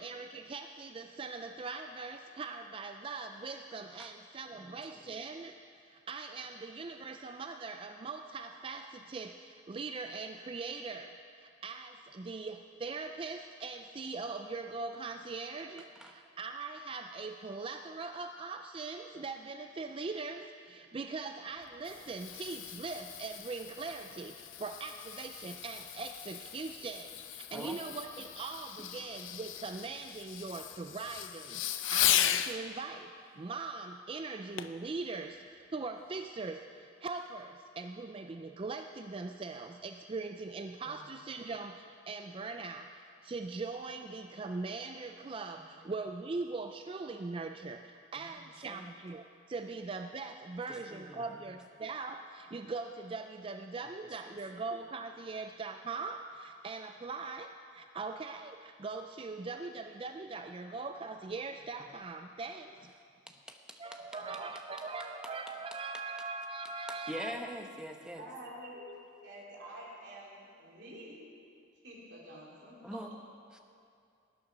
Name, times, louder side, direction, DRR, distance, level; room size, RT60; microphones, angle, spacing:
voice 1, 0.0-62.9 63.8-67.5, right 3 dB, 25° right, 6 dB, 0.4 m, -41 dB
Fireworks, 21.6-32.6 34.6-34.8 35.4-35.5, left 12 dB, 80° left, 0.6 m, -36 dB
voice 2, 48.2-48.9 50.7-51.2 63.3-64.0 66.9-68.3 72.8-73.2 73.5-73.6, equal, 5° right, 3 dB, 0.9 m, -44 dB
voice 3, 68.2-68.9 69.2-71.3 71.8-73.0, right 1 dB, 60° right, -5 dB, 3.5 m, -48 dB
19.0 x 9.0 x 6.1 m, 2.4 s
head